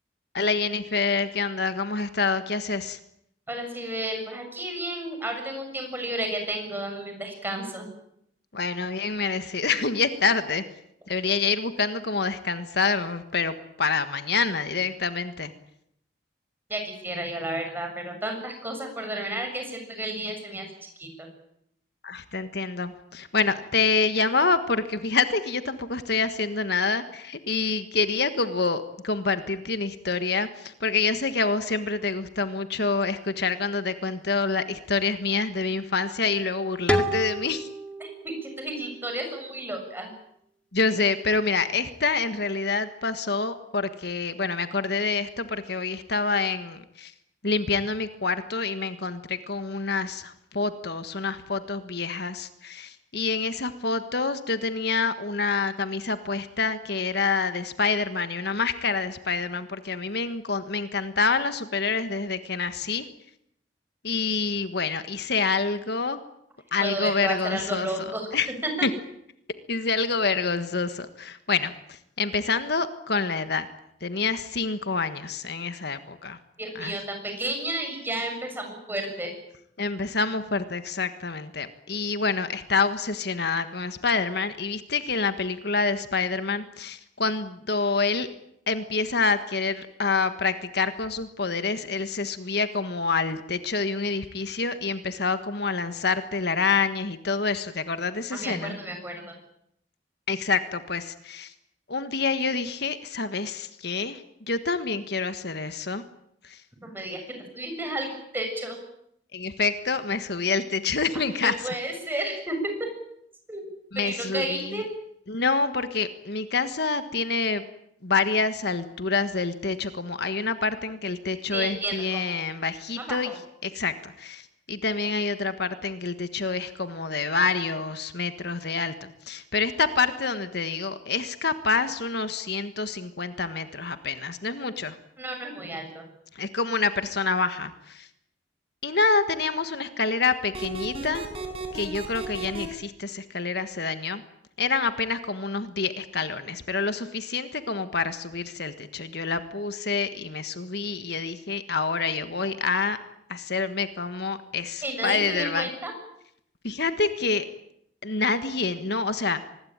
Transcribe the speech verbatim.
Hola Jennifer, ¿qué onda? ¿Cómo has estado? ¿Qué haces? Hola, Sibel. Pues aquí bien, ahora tengo un tiempo libre que tengo dándome un descanso. Bueno, bien merecido. Ya es tarde. Debería ya ir buscando cómo descansar, pero para mañana directamente. Ya quisiera yo, la verdad, pero tantas cosas por terminar que siento que el día se me hace chiquito. Ah, te entiendo. Bueno, te llamaba porque fíjate que yo tampoco estoy haciendo nada y quería como compartirte una historia, porque yo sé que a vos siempre te gusta mucho escuchar cuando te cuento las historias mías de mi infancia y luego burlarte de mí. Que tus historias son muy locas. Yo sé, pero mira, esta en realidad pasó porque, bueno, me acordé de esto porque hoy estaba en limpiando mi cuarto y me encontré con unas fotos, unas fotos viejas. Y en esas fotos yo tenía una camisa puesta que era de Spider-Man y una máscara de Spider-Man porque a mí me, enco- me encantaban los superhéroes desde que nací. Y bueno, hice algo, Todo algo esto va a ser algo vergonzoso. loco. Hice algo vergonzoso. Bueno, empezando con la edad. Tenía cinco años en esa época. Dios Ah, mío, tan pequeña y ya empezamos fuerte. empezamos fuerte, exactamente. Y bueno, estaba obsesionada con Spider-Man. Y viste que en la película de Spider-Man, cuando él empieza a querer a practicar con sus poderes, él se subía como al techo de un edificio y empezaba como a lanzar telarañas y todo eso. ¿Te acordás de esa Ah, me escena? acuerdo, me acuerdo. Exacto, pues un día yo dije, ¿sabes qué? Yo también quiero hacer eso. No me digas que te subiste al techo. En efecto, me subí al techo de mi No casa. puede ser. Pero Me ¿y no caíste? subí. No, porque mi casa tiene varias alturas del techo, como hay una parte en que el techo Sí, es entiendo, como bien más bajito y bajo. exacto. Y también hay otra parte en que el techo es como de varios metros de alto. Pero esta parte donde te digo es capaz unos ciento cincuenta metros apenas, no es mucho. No, no es muy alto. Es como una persona baja. Y nada, teníamos una escalera pequeñita, que yo creo que ya ni existe, esa escalera se dañó. Eran apenas como unos diez escalones, pero lo suficiente como para subirse al techo. Yo la puse y me subí y yo dije, ahora yo voy a hacerme como ¿Y nadie se dio Spider-Man. cuenta? Fíjate que nadie, no, o sea,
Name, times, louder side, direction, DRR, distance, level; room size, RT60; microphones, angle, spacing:
voice 1, 0.3-3.0 8.5-10.6 11.1-15.5 22.0-37.7 40.7-47.1 47.4-63.1 64.0-66.2 66.7-67.9 68.3-68.5 68.8-68.9 69.7-73.7 74.0-76.4 76.7-77.0 79.8-88.3 88.7-98.8 100.3-101.5 101.9-106.0 106.4-106.6 109.3-111.5 113.9-114.8 115.3-117.6 118.0-123.3 123.6-124.4 124.7-135.0 136.3-138.1 138.8-141.3 141.7-144.2 144.6-153.0 153.3-155.7 156.6-157.4 158.0-159.4, left 4 dB, 65° left, 10 dB, 1.5 m, -27 dB
voice 2, 3.5-7.9 16.7-21.3 38.0-40.1 66.8-68.3 68.6-68.7 76.6-79.3 98.3-99.3 106.8-108.1 108.3-108.8 111.3-112.9 113.5-113.6 114.0-114.9 121.5-122.3 123.0-123.4 135.2-136.0 154.8-155.9, right 1 dB, 10° right, 4 dB, 7.3 m, -32 dB
sound 1, 36.9-39.7, equal, 5° left, 2.0 m, -30 dB
sound 2, 140.5-142.7, right 3 dB, 35° right, 5.4 m, -34 dB
25.0 x 21.0 x 8.9 m, 0.73 s
head